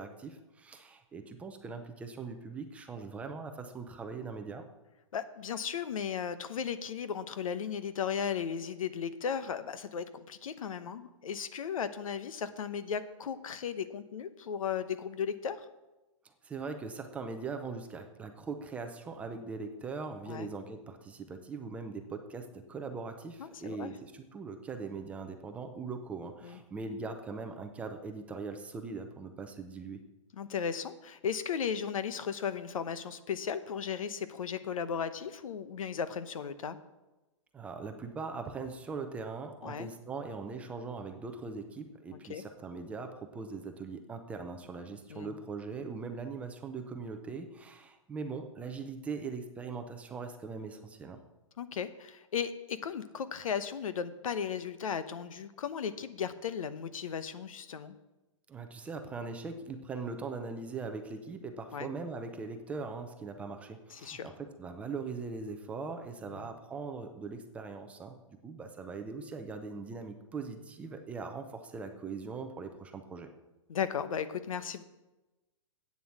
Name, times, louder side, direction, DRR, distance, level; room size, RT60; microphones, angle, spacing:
voice 1, 0.0-4.7 16.2-30.0 37.5-51.2 58.5-73.3, right 4 dB, 10° right, 6 dB, 0.5 m, -41 dB
voice 2, 5.1-15.6 20.3-20.5 23.4-23.9 26.4-26.6 30.3-36.8 39.6-39.9 42.3-42.4 45.1-45.3 51.6-58.0 61.7-61.9 63.9-64.3 66.3-66.5 73.7-74.8, left 7 dB, 90° left, 12 dB, 0.9 m, -36 dB
8.7 x 7.5 x 7.2 m, 1.1 s
hypercardioid pair, 165°, 17 cm